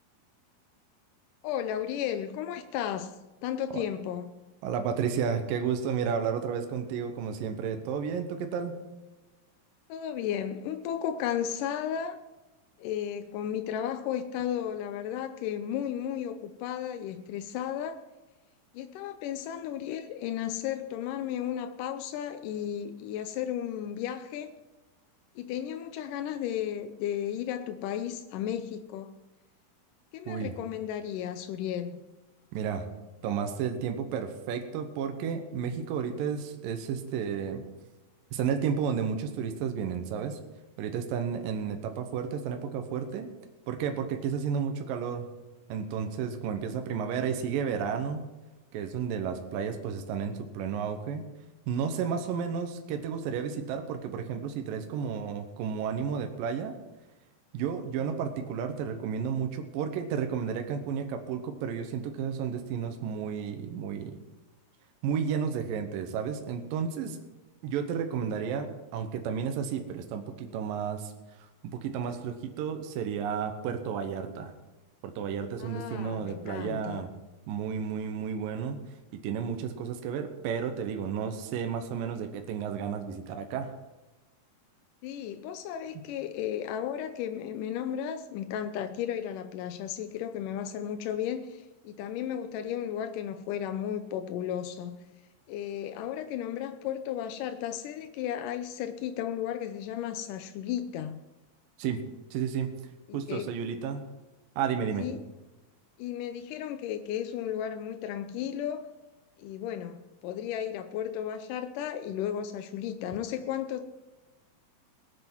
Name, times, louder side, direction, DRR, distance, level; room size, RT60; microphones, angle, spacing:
voice 1, 1.4-3.2 3.4-4.3 9.9-12.2 12.8-18.0 18.7-24.5 25.4-29.1 30.1-32.0 75.6-77.1 85.0-95.0 95.5-101.2 103.1-103.6 105.0-105.2 106.0-108.9 109.4-113.9, left 10 dB, 80° left, 8 dB, 2.0 m, -34 dB
voice 2, 4.6-8.7 30.3-30.5 32.5-32.9 33.2-37.6 38.3-40.4 40.8-43.3 43.7-45.3 45.7-48.2 48.7-51.2 51.7-56.7 57.5-64.1 65.0-67.2 67.6-71.1 71.4-74.5 75.0-77.1 77.5-78.8 79.2-83.7 101.8-102.0 102.3-102.7 103.1-104.0 104.6-105.1, right 7 dB, 75° right, 5 dB, 2.5 m, -32 dB
22.0 x 7.9 x 4.5 m, 1.1 s
omnidirectional pair, 4.3 m